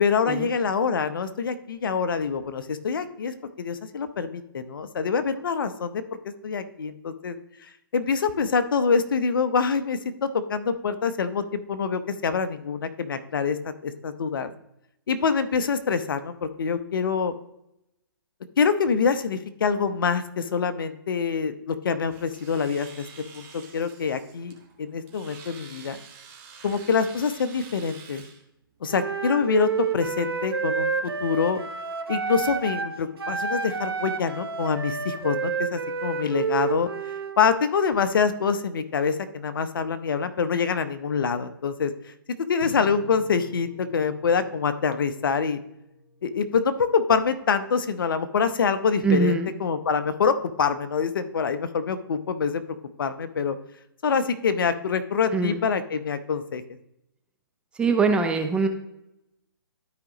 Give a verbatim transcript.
Pero ahora Sí. llega el ahora, ¿no? Estoy aquí y ahora digo, bueno, si estoy aquí es porque Dios así lo permite, ¿no? O sea, debe haber una razón de por qué estoy aquí. Entonces, empiezo a pensar todo esto y digo, ay, me siento tocando puertas y al mismo tiempo no veo que se abra ninguna que me aclare esta- estas dudas. Y pues me empiezo a estresar, ¿no? Porque yo quiero, quiero que mi vida signifique algo más que solamente lo que me ha ofrecido la vida hasta este punto. Quiero que aquí, en este momento de mi vida, como que las cosas sean diferentes. O sea, quiero vivir otro presente con un futuro. Incluso mi mi preocupación es dejar huella, ¿no? Como a mis hijos, ¿no? Que es así como mi legado. Guau, tengo demasiadas cosas en mi cabeza que nada más hablan y hablan, pero no llegan a ningún lado. Entonces, si tú tienes algún consejito que me pueda como aterrizar y y y pues no preocuparme tanto, sino a lo mejor hacer algo diferente Ujú. como para mejor ocuparme, ¿no? Dicen por ahí, mejor me ocupo en vez de preocuparme, pero pues ahora sí que me ac recurro a ti Mm. para que me aconsejes. Sí, bueno, es un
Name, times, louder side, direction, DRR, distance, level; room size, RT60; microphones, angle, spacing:
voice 1, 0.0-6.0 6.4-7.4 7.6-14.5 15.1-17.3 18.6-23.1 23.3-26.0 26.6-28.2 28.8-31.6 32.1-36.9 37.4-42.1 42.4-45.6 46.2-49.3 49.6-52.6 53.0-53.6 54.0-56.6, left 6 dB, 65° left, 11 dB, 0.7 m, -25 dB
Domestic sounds home sounds, 22.1-28.4, right 6 dB, 35° right, 1.7 m, -48 dB
Wind instrument woodwind instrument, 28.9-32.9 33.2-37.4, right 5 dB, 80° right, 1.0 m, -29 dB
sound 1, 42.6-46.9, left 2 dB, 80° left, 2.4 m, -45 dB
voice 2, 49.0-49.5 55.3-55.6 57.8-58.7, right 4 dB, 10° right, 6 dB, 0.5 m, -22 dB
12.5 x 4.9 x 3.0 m, 0.83 s
hypercardioid pair, 140°, 12 cm